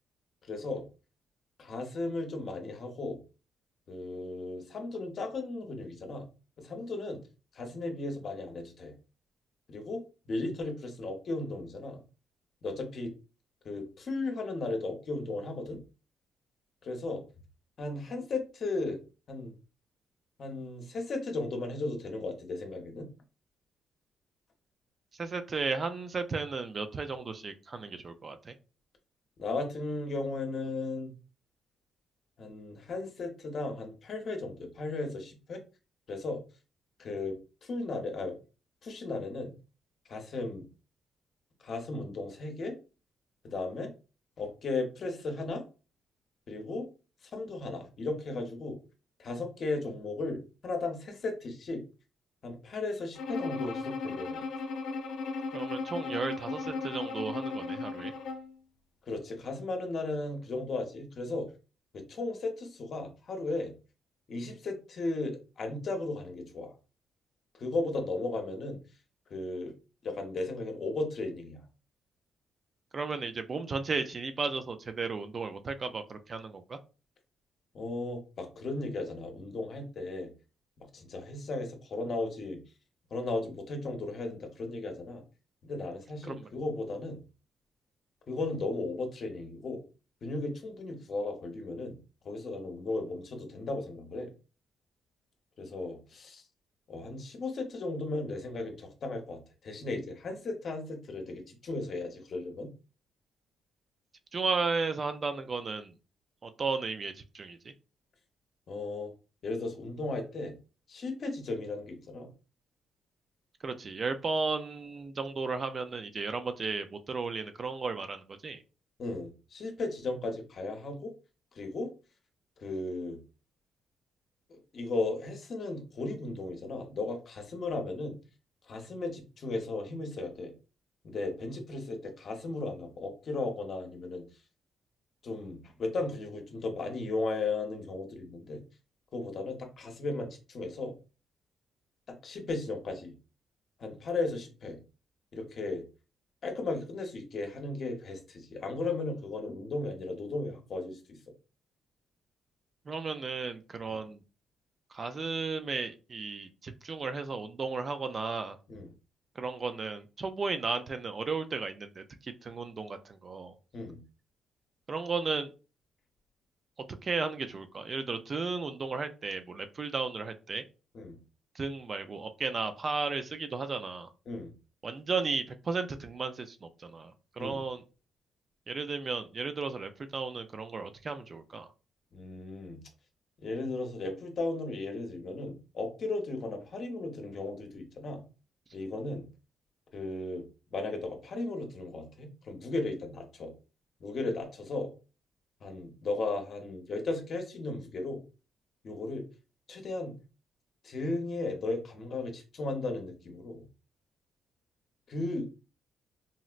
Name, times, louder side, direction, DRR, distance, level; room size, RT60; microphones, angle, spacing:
voice 1, 0.5-0.8 1.6-3.2 3.9-6.3 6.6-7.2 7.5-8.9 9.7-12.0 12.6-13.1 13.6-15.8 16.8-17.2 17.8-19.0 19.3-19.5 20.4-23.1 29.4-31.1 32.4-35.6 36.1-36.4 37.0-37.4 37.6-38.3 38.8-39.5 40.1-40.7 41.6-42.8 43.4-43.9 44.4-45.6 46.5-46.9 47.2-48.8 49.2-51.8 52.4-54.4 59.1-61.5 61.9-63.7 64.3-66.7 67.5-68.8 69.3-69.7 70.0-71.6 77.7-80.3 80.8-82.6 83.1-85.2 85.6-87.2 88.3-89.8 90.2-92.0 92.2-94.3 95.6-96.4 96.9-102.7 108.7-109.1 109.4-110.5 110.9-112.3 119.0-121.1 121.5-121.9 122.6-123.2 124.5-128.2 128.7-130.5 131.0-134.3 135.2-138.6 139.1-140.9 142.1-143.1 143.8-144.8 145.3-145.8 146.4-151.2 153.9-154.0 158.7-158.9 163.7-164.0 170.9-171.2 174.3-174.5 177.4-177.6 182.1-182.8 183.4-188.2 188.7-189.3 189.9-190.4 190.7-193.5 194.0-194.9 195.6-198.2 198.8-199.3 199.7-200.2 200.8-203.6 205.1-205.5, left 2 dB, 50° left, 4 dB, 0.8 m, -35 dB
voice 2, 25.2-28.5 55.5-58.1 72.9-76.8 86.3-86.5 104.3-105.9 106.4-107.7 113.6-118.6 152.9-154.2 154.9-158.6 159.4-163.5 164.9-165.5 167.0-170.6 171.5-174.1 174.8-177.8 178.7-181.7, right 4 dB, 35° right, 8 dB, 0.3 m, -34 dB
Bowed string instrument, 53.2-58.6, left 4 dB, 75° left, 0.4 m, -36 dB
4.0 x 2.0 x 2.4 m, 0.33 s
cardioid pair, 115°, 0 cm